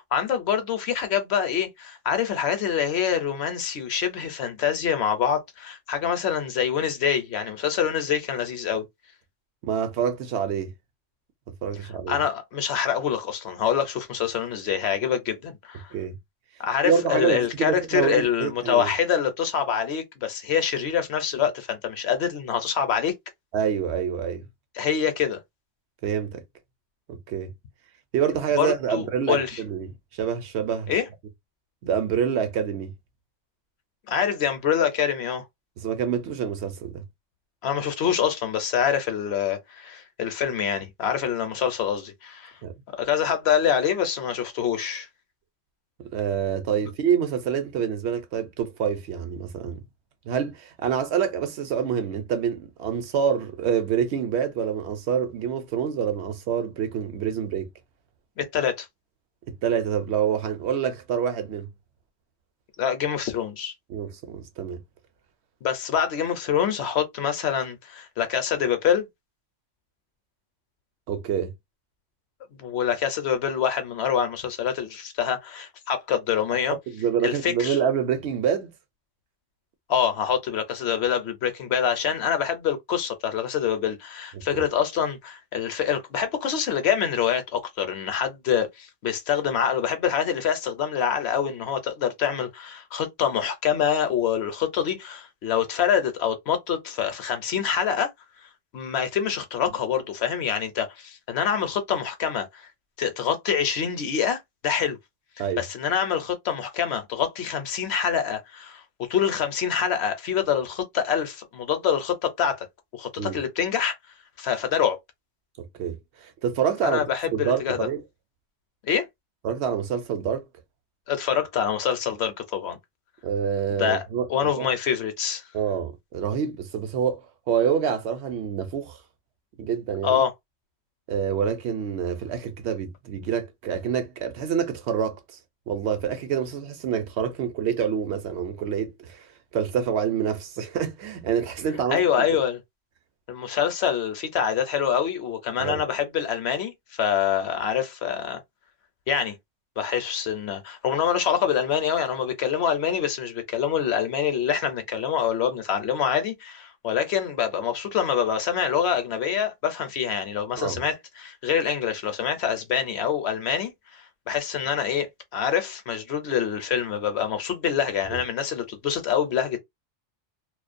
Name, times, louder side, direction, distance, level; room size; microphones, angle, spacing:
voice 1, 0.0-8.8 12.1-15.9 16.6-23.1 24.7-25.4 28.6-29.6 30.9-31.0 34.1-35.4 37.6-42.5 43.0-45.1 58.4-58.9 62.8-63.7 65.6-69.0 72.6-76.7 77.2-77.8 79.9-98.1 98.7-102.7 103.0-105.0 105.6-112.7 112.9-114.0 114.4-115.0 116.8-117.9 118.8-119.1 121.1-122.8 123.8-124.0 124.3-125.4 130.0-130.3 141.9-142.6 143.3-148.4 149.1-149.4 149.8-169.6, left 8 dB, 70° left, 0.9 m, -25 dB
voice 2, 9.6-10.7 11.6-12.2 15.9-16.2 16.8-18.9 23.5-24.4 26.0-26.4 27.1-27.5 28.1-29.9 30.2-30.9 31.8-32.9 35.8-37.0 42.6-42.7 46.1-49.8 50.3-57.7 59.6-61.7 63.9-64.8 71.1-71.5 76.9-78.7 84.5-84.6 105.4-105.6 113.2-113.4 115.7-118.0 119.4-120.4 123.2-124.7 125.5-127.2 127.5-129.0 129.6-130.2 131.1-135.2 135.7-139.3 139.5-142.2 145.6-145.8 160.6-160.8 168.1-168.2, right 8 dB, 70° right, 0.8 m, -26 dB
2.4 x 2.1 x 2.5 m
omnidirectional pair, 1.2 m